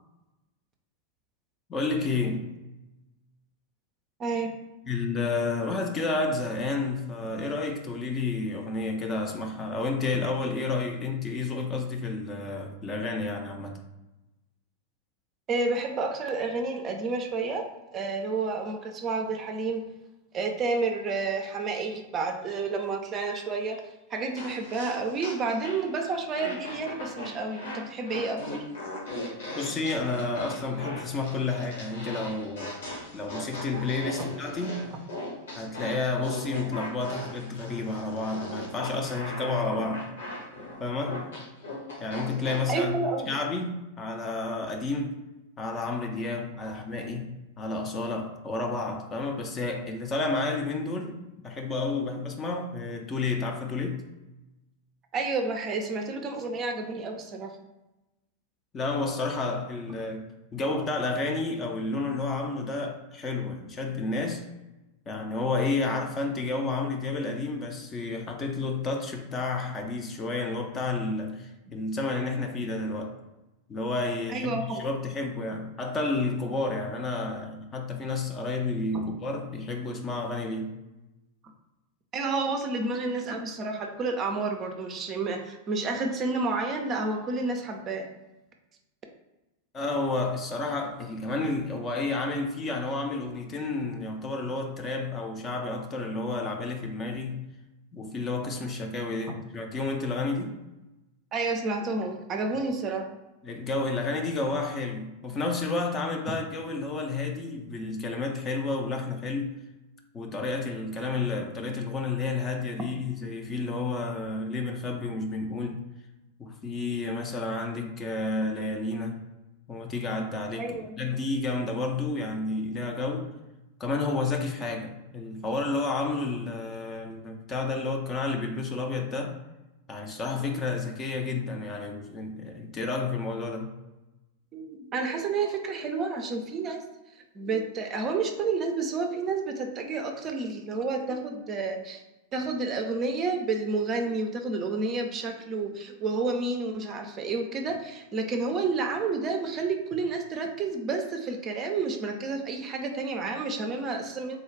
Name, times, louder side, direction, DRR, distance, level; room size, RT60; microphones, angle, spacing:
voice 1, 1.7-2.5 4.9-13.8 29.6-32.7 33.1-34.9 35.5-40.1 40.8-41.2 42.0-45.2 45.6-54.0 58.7-60.3 60.5-64.4 65.1-73.2 73.7-80.8 89.7-97.4 97.9-100.5 103.4-109.5 110.1-115.9 116.4-119.2 119.7-123.3 123.8-129.4 129.9-133.7, left 3 dB, 25° left, 2 dB, 0.6 m, -31 dB
voice 2, 4.2-4.5 15.5-17.7 17.9-19.8 20.3-23.8 24.1-28.6 42.7-43.3 55.1-57.5 74.3-74.8 78.9-79.1 82.1-88.1 101.3-103.1 106.3-106.4 120.6-120.9 130.4-130.5 134.5-136.8 137.3-142.0 142.3-154.4, right 3 dB, 30° right, 4 dB, 0.5 m, -30 dB
sound 1, 24.4-26.0 26.3-42.6, left 1 dB, 65° left, 1.0 m, -38 dB
3.8 x 2.3 x 3.2 m, 1.0 s
figure-of-eight pair, 90°, 0 cm